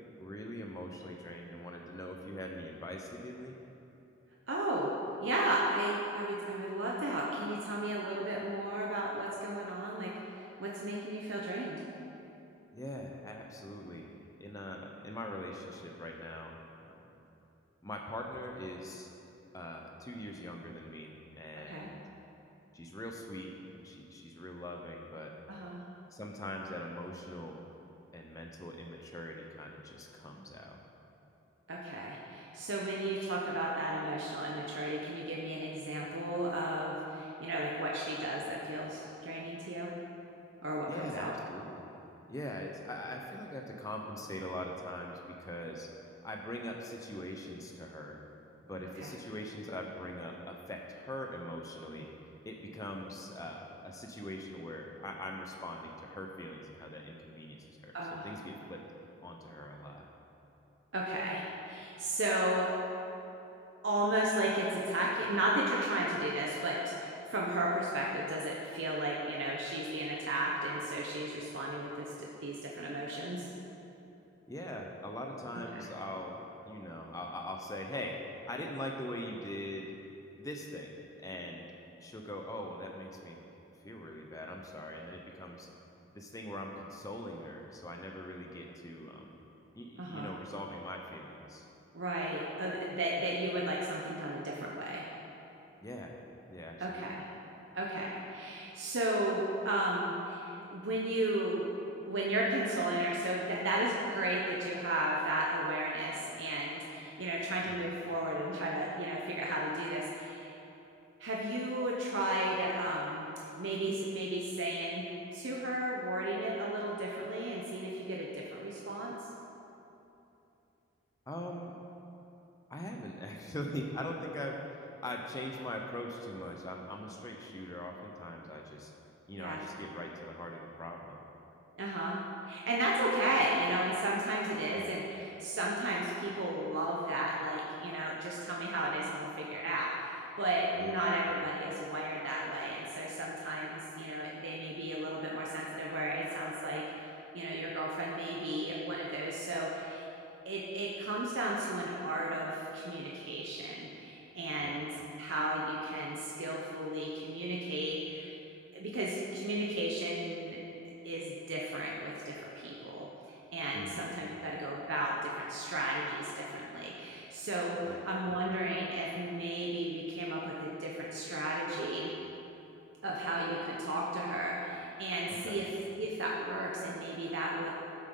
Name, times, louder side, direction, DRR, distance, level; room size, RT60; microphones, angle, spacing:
voice 1, 0.2-3.6 12.7-14.1 14.4-16.6 16.9-17.1 17.8-19.1 19.5-22.0 22.7-25.3 26.1-27.6 28.1-30.8 40.9-41.9 42.3-45.9 46.2-48.2 48.7-52.1 52.4-58.0 58.2-58.8 59.2-60.0 74.5-78.2 78.5-79.9 80.4-80.9 81.2-81.7 82.0-83.4 83.8-85.7 86.1-89.4 89.7-91.7 95.8-96.1 96.5-97.1 107.7-107.9 121.3-121.7 122.7-128.9 129.3-131.2 134.7-135.0 140.7-141.0 154.6-154.8 163.7-164.1 167.9-168.0 175.4-175.6, left 1 dB, 20° left, 1 dB, 0.7 m, -42 dB
voice 2, 4.5-4.9 5.2-11.8 21.7-21.9 25.5-25.8 31.7-39.9 40.6-41.3 49.0-49.1 57.9-58.3 60.9-62.7 63.8-73.5 75.7-75.8 90.0-90.3 91.9-95.1 96.8-97.2 97.7-101.7 102.1-110.5 111.2-115.0 115.3-119.1 129.4-129.6 131.8-132.2 132.5-150.1 150.4-154.9 155.2-158.3 158.7-160.6 161.0-172.1 173.0-175.7 176.0-177.7, right 1 dB, 85° right, -2 dB, 0.9 m, -34 dB
12.5 x 7.6 x 3.9 m, 2.9 s
head